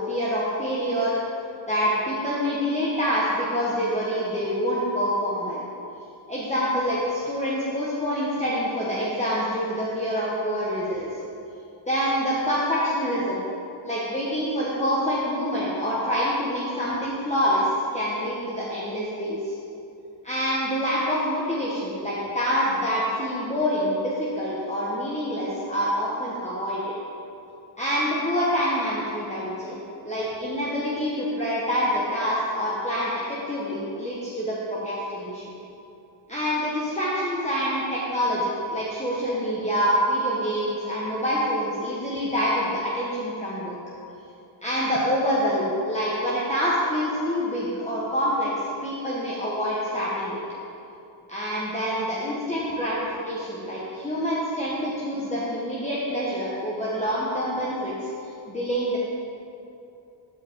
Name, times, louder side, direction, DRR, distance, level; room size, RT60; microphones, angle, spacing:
voice 1, 0.1-1.1 1.7-5.6 6.3-11.1 11.9-13.4 13.8-17.6 17.9-19.5 20.2-26.9 27.8-29.8 30.0-35.4 36.3-43.8 44.6-48.5 48.8-50.4 51.3-53.0 53.2-57.9 58.5-59.0, equal, 15° left, -7 dB, 1.4 m, -26 dB
12.5 x 4.9 x 3.8 m, 2.8 s
cardioid pair, 65°, 48 cm